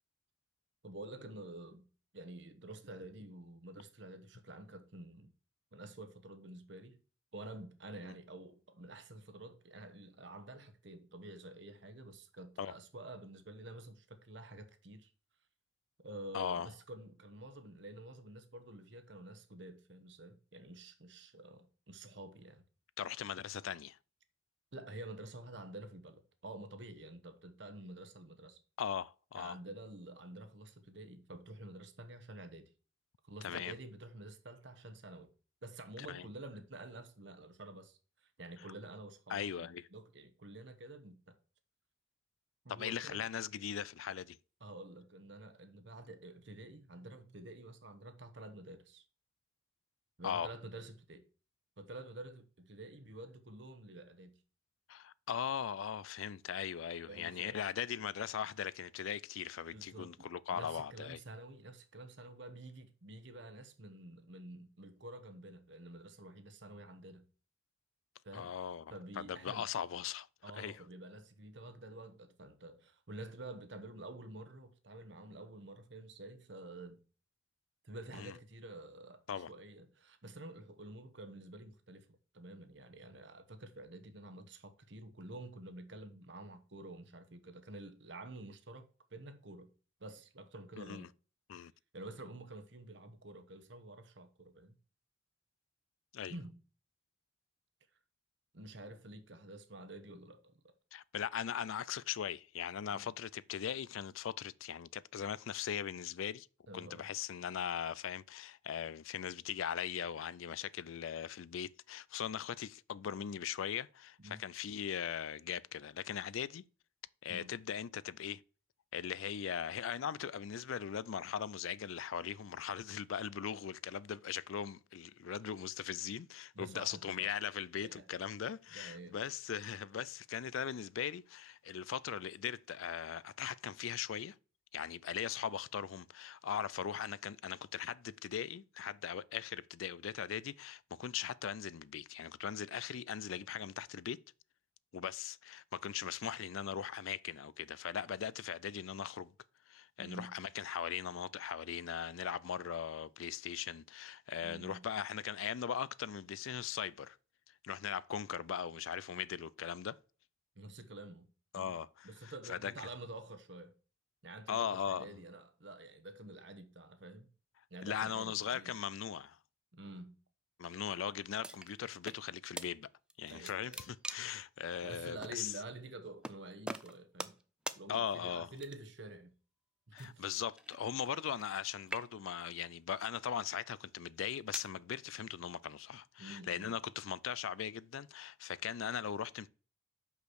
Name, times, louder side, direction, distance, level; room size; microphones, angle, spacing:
voice 1, 0.8-1.9 2.1-5.3 5.7-7.0 7.3-15.1 16.0-22.6 24.7-28.6 29.3-32.7 33.3-35.3 35.6-41.4 42.6-43.2 44.6-49.0 50.2-51.2 51.8-54.4 57.1-57.6 59.7-67.2 68.2-68.5 68.9-69.6 70.4-77.0 77.8-89.7 90.0-91.1 91.9-94.8 96.3-96.6 98.5-100.5 102.9-103.1 106.7-107.1 114.2-114.4 117.3-117.5 126.5-127.3 127.8-128.1 128.7-129.2 150.0-150.3 154.4-154.8 160.6-161.3 161.5-161.7 162.0-163.7 164.2-167.3 167.7-168.7 169.7-170.2 173.3-173.9 174.8-177.3 177.7-179.3 179.9-180.3 186.2-186.7, right 2 dB, 65° right, 1.1 m, -49 dB
voice 2, 16.3-16.7 23.0-24.0 28.8-29.6 33.4-33.8 36.1-36.3 39.3-39.9 42.7-44.4 50.2-50.5 54.9-61.2 68.3-70.3 70.5-70.8 78.1-78.3 79.3-79.5 90.8-91.1 91.5-91.7 96.1-96.3 100.9-106.5 106.7-116.6 117.2-118.4 118.9-134.4 134.7-144.2 144.9-149.3 149.7-157.2 157.6-160.0 161.5-162.7 164.5-165.1 167.8-169.4 170.6-172.9 173.2-175.5 177.9-178.5 179.9-189.5, left 8 dB, 80° left, 0.4 m, -39 dB
sound 1, 171.4-172.2 172.6-172.7 173.1-174.4 175.2-175.3 176.2-176.4 176.7-177.4 177.7-177.8 178.5-179.0 180.0-181.6 181.8-182.4 183.1-183.4 184.0-184.7, right 1 dB, 5° right, 0.3 m, -44 dB
6.2 x 5.7 x 6.3 m
head